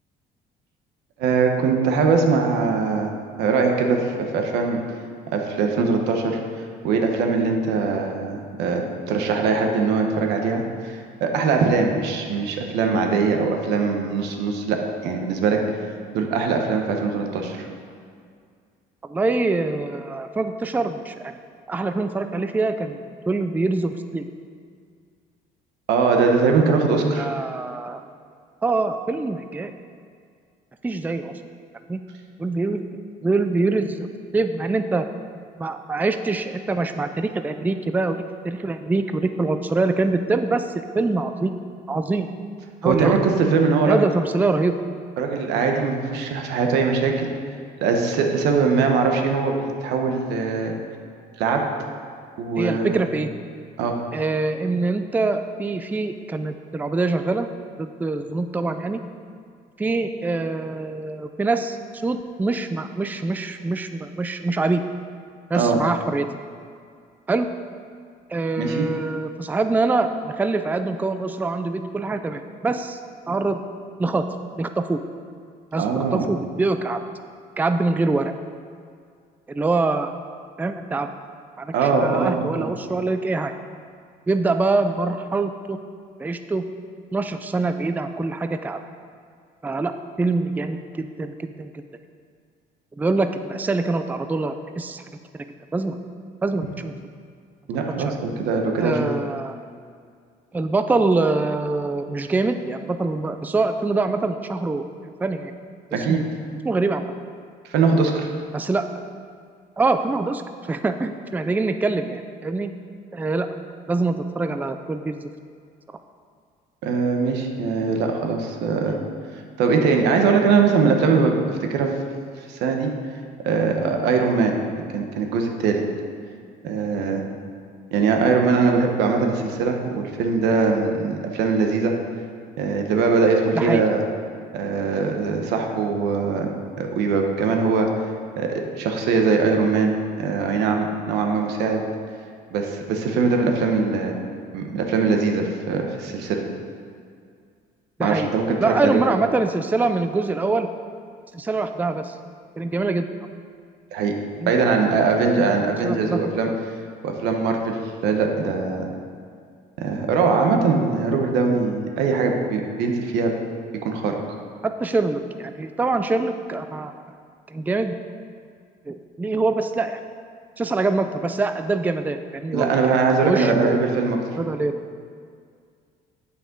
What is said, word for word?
آه كنت حابب أسمع آه، رأيك كده في في أفلام في ألفين وتلتاشر. وإيه الأفلام اللي أنت آه، ترشح لأي حد إن هو يتفرج عليها؟ آه، أحلى أفلام، مش مش أفلام عادية أو أفلام نص نص، لأ يعني بالنسبة لك دول أحلى أفلام في ألفين وتلتاشر. والله آه، ألفين وتلتاشر مش يعني احلى فيلم اتفرجت عليه فيها كان اتناشر years of sleep. آه ده, ده تقريبا كان واخد أوسكار. اه اه فيلم جاي مفيش زيه اصلا، فاهمني؟ اتناشر years اتناشر years of sleep، مع ان انت ما ما عشتش، انت مش مع التاريخ الامريكي بقى، وليك في التاريخ الامريكي وليك في العنصريه اللي كانت بتتم، بس الفيلم عظيم عظيم. هو اقول لك تقريبا قصة الفيلم إن هو جوده راجل تمثيليه رهيبه. راجل عادي ما فيش في حياته أي مشاكل، لأس- لسبب ما معرفش إيه هو بيتحول آه، لعبد و هي الفكره في ايه؟ آه آه ان انت في في كانت العبوديه شغاله ضد الذنوب طبعا يعني. في آه في ناس سود مش مع مش مش مش مش مش عبيد، ناس آه معاها حريتها. حلو. ماشي. آه فصاحبنا هنا مخلف عقد مكون اسره وعنده بيت كل حاجه تمام، بس تعرض لخطف، بيخطفوه. ناس بتخطفه آه وبتبيعه كعبد، كعبد من غير ورق، اللي هو فاهم انت عبد، معكش اه لا اهل اه ولا اسره ولا لك اي حاجه. بيبدا بقى مرحلته في عيشته، اتناشر سنه بعيد عن كل حاجه كعبد. فلا فيلم جامد جدا جدا جدا. وبيقول لك المأساة اللي كانوا بيتعرضوا لها، بتحس حاجات كتيرة جدا. لازم لازم تشوف الفيلم، ما لا تتفرجش خلاص، عليه. لو كده لو كده اشوفه. آه البطل آه مش جامد يعني، البطل بس هو الفيلم ده عامة شهره فاني يعني. اكيد. اسمه اسمه غريب عامة. فين واخد اوسكار. بس لا، اه فيلم واخد اوسكار مش محتاجين نتكلم يعني، فاهمني؟ آه لا، لازم انت تتفرج على اتناشر بيرز بصراحة. آه ماشي، آه لا خلاص. آه طب ايه تاني عايز اقول لك، انا مثلا من الافلام اللي ب- بفتكرها في, في السنه دي آه ايرون مان. كان كان الجزء الثالث. آه يعني ايرون مان انا بحب عامه السلسله، والفيلم ده من, من الافلام اللذيذه آه اللي بقى بدأ يدخل ده حقيقي. فيها آه صاحبه، آه ويبقى كمان هو آه شخصيه زي ايرون مان. آه اي نعم نوعا ما مساعد، بس بس الفيلم ده من الافلام ال- من الافلام اللذيذه في في السلسله. ده معرفش انت حقيقي. ممكن لا اتفرجت ايرون عليه مان ولا لا. عامة السلسلة من الجزء الأول، سلسلة لوحدها بس كانت جميلة جدا عامة. ده حقيقي، فاهمني؟ بعيدا عن افنجر عن السلسلة افنجرز كلها كانت وافلام جميلة. وافلام مارفل. لا لا ده آه، روعه عامه. روبرت داوني اي حاجه بي- بينزل فيها بيكون خارق. حتى شيرلوك يعني، طبعا شيرلوك انا كان جامد ليه هو، بس لا يعني مسلسل عجبني اكتر، بس لا اداه بجمدان، فاهمني؟ لا برضه انا بقى يعني عايز ما اقول لك، انا تقولش بحب الفيلم اكتر. زاد عليه.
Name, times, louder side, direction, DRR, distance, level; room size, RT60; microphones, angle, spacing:
voice 1, 1.2-3.1 3.4-4.8 5.3-6.4 6.8-15.6 16.1-17.7 25.9-27.3 42.8-44.0 45.2-47.3 47.8-50.7 51.4-51.6 52.4-53.0 53.8-54.0 65.5-65.8 68.6-68.9 75.8-76.3 81.7-82.7 97.7-99.1 105.9-106.2 107.7-108.3 116.8-119.0 119.6-121.9 122.5-122.9 123.4-124.6 124.9-125.8 126.6-127.2 127.9-131.9 132.6-134.0 134.5-136.5 136.8-137.9 138.4-139.9 140.2-141.8 142.5-144.2 144.5-146.4 148.0-149.0 153.9-154.1 154.5-156.5 157.0-158.9 159.8-163.3 163.8-164.2 172.5-174.2, right 4 dB, 85° right, 3 dB, 1.1 m, -21 dB
voice 2, 19.1-21.3 21.7-23.0 23.3-24.2 27.2-28.0 28.6-29.7 30.8-31.3 31.9-32.0 32.4-32.8 33.2-34.1 34.3-35.1 35.6-41.6 41.9-42.3 42.8-43.1 43.9-44.7 52.6-53.3 54.1-57.5 57.8-59.0 59.8-61.8 62.0-64.8 65.5-66.3 67.3-67.5 68.3-73.0 73.3-73.6 74.0-74.3 74.6-75.0 75.7-77.0 77.6-78.3 79.5-80.1 80.6-81.1 81.6-83.5 84.3-85.8 86.2-86.6 87.1-88.8 89.6-89.9 90.2-91.7 93.0-95.0 95.7-96.0 96.4-96.9 98.8-99.6 100.5-104.8 105.2-105.5 105.9-106.2 106.7-107.0 108.5-109.1 109.8-112.7 113.1-113.5 113.9-115.3 133.5-133.8 148.0-148.3 148.6-150.7 151.3-152.1 152.6-153.1 154.4-154.5 155.8-156.3 164.6-166.9 167.5-168.0 168.9-170.0 170.6-173.0 173.2-173.8 174.4-174.7, right 3 dB, 10° right, 8 dB, 0.4 m, -24 dB
8.3 x 8.2 x 3.8 m, 2.2 s
cardioid pair, 110°, 17 cm